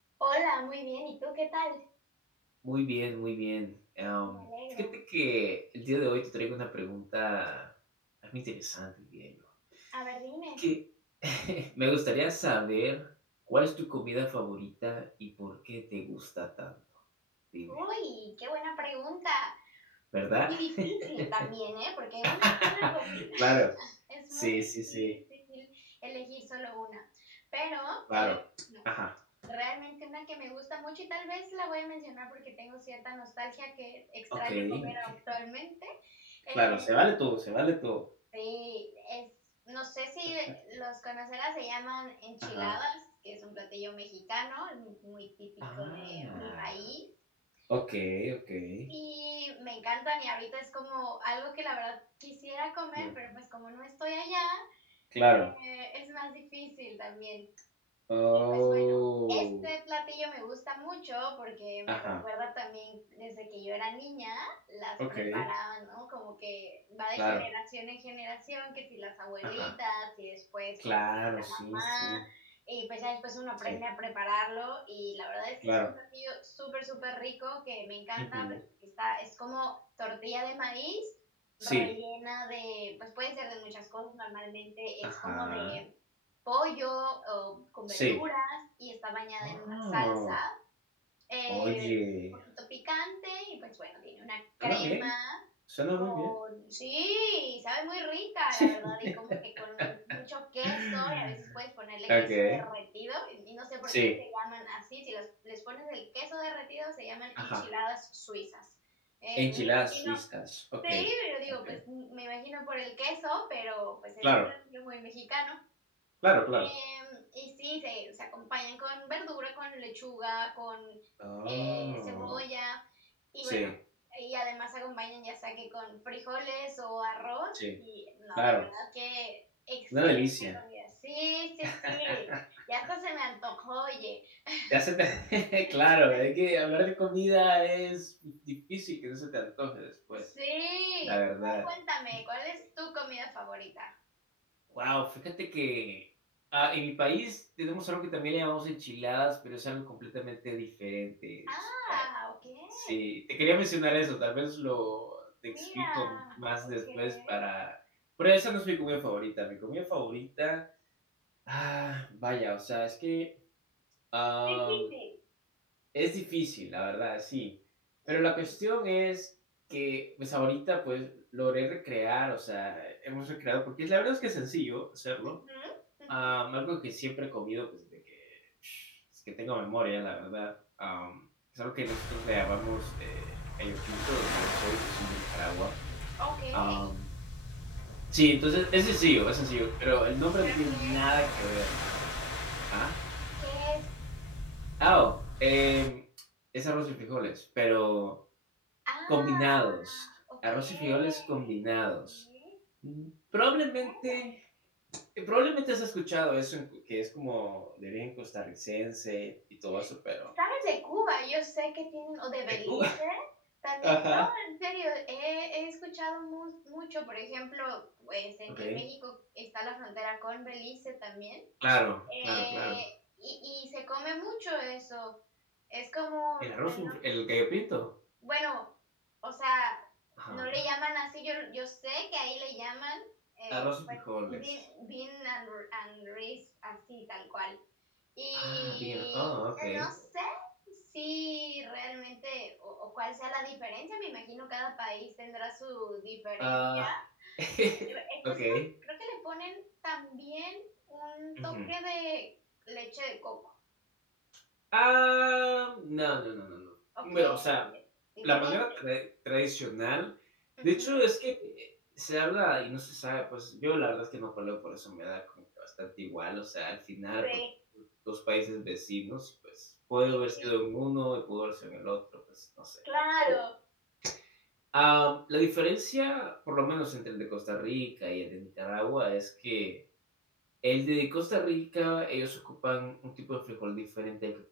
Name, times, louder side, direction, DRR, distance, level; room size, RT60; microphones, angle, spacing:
voice 1, 0.2-1.9 4.2-4.9 9.9-10.6 17.7-19.9 20.4-25.2 25.5-28.4 28.7-28.8 29.4-37.1 38.3-39.3 39.7-45.5 45.8-47.0 48.9-54.6 55.2-57.4 58.3-59.0 59.3-78.6 79.0-81.1 81.6-85.9 86.5-90.5 91.3-91.9 92.6-95.4 95.9-102.1 102.4-108.6 109.2-110.2 110.8-115.6 116.5-121.0 121.4-123.1 123.3-123.7 124.1-129.4 129.7-130.2 130.5-132.3 132.7-134.7 135.6-135.7 136.6-136.9 140.1-143.9 151.5-153.1 155.4-157.4 164.5-165.1 168.0-168.2 175.2-176.3 186.2-186.9 189.4-189.7 190.4-191.0 193.4-193.9 198.9-201.6 201.9-202.5 203.4-204.4 209.7-209.9 210.4-213.3 213.6-221.4 222.1-222.9 223.2-225.1 225.7-227.0 228.2-228.7 229.2-229.9 230.3-233.0 233.4-237.5 238.2-240.5 240.9-247.5 247.9-248.6 249.0-252.3 252.7-253.5 256.9-257.6 258.2-258.8 260.6-261.1 267.2-267.5 270.0-270.5 272.8-273.5, equal, 10° right, -5 dB, 1.2 m, -38 dB
voice 2, 2.6-4.4 4.8-7.7 8.3-9.3 9.8-9.9 10.6-10.8 11.2-13.1 13.5-16.7 17.5-17.7 20.1-20.6 22.2-23.7 24.3-25.2 28.1-28.4 28.8-29.1 34.3-34.9 36.5-38.0 42.4-42.7 45.6-46.7 47.7-48.9 53.0-53.1 55.1-55.5 58.1-59.6 61.9-62.2 65.0-65.4 67.2-67.4 69.4-69.7 70.8-72.2 73.7-73.8 75.6-75.9 78.3-78.5 81.6-81.9 85.0-85.7 87.9-88.2 89.4-90.3 91.5-92.3 94.6-95.1 95.8-96.3 98.5-98.7 99.3-99.4 99.8-100.2 100.6-101.3 102.1-102.6 103.9-104.2 107.4-107.7 109.4-111.0 114.2-114.5 116.2-116.7 121.2-122.4 123.4-123.7 127.5-127.7 128.4-128.7 129.9-130.6 131.6-132.4 134.7-138.1 138.5-140.3 141.1-141.7 144.7-146.0 146.5-151.4 151.9-152.0 152.7-156.1 156.4-157.7 158.2-160.6 161.5-163.3 164.1-164.8 165.9-167.5 168.1-169.3 169.7-171.1 171.3-175.3 176.1-177.7 178.1-178.3 178.6-178.9 179.4-180.5 180.8-181.2 181.5-183.2 183.6-185.7 186.5-187.0 188.1-191.7 192.7-193.0 194.8-196.0 196.5-198.2 199.1-200.0 200.4-202.2 202.8-203.1 203.3-204.3 205.2-209.3 209.6-210.3 212.5-213.0 213.8-214.3 218.6-218.8 221.6-222.8 226.4-227.9 230.2-230.5 233.5-234.4 238.3-239.9 246.4-246.9 247.4-248.0 248.2-248.7 251.4-251.7 254.7-256.7 257.0-257.7 258.2-260.1 260.6-261.7 262.0-265.2 265.6-267.2 268.1-269.3 269.6-272.0 272.4-272.7 273.2-273.4 274.7-279.8 280.6-284.3, right 2 dB, 45° right, -3 dB, 0.5 m, -31 dB
sound 1, 181.9-195.9, left 1 dB, 55° left, 0.5 m, -38 dB
2.6 x 2.1 x 2.3 m, 0.34 s
head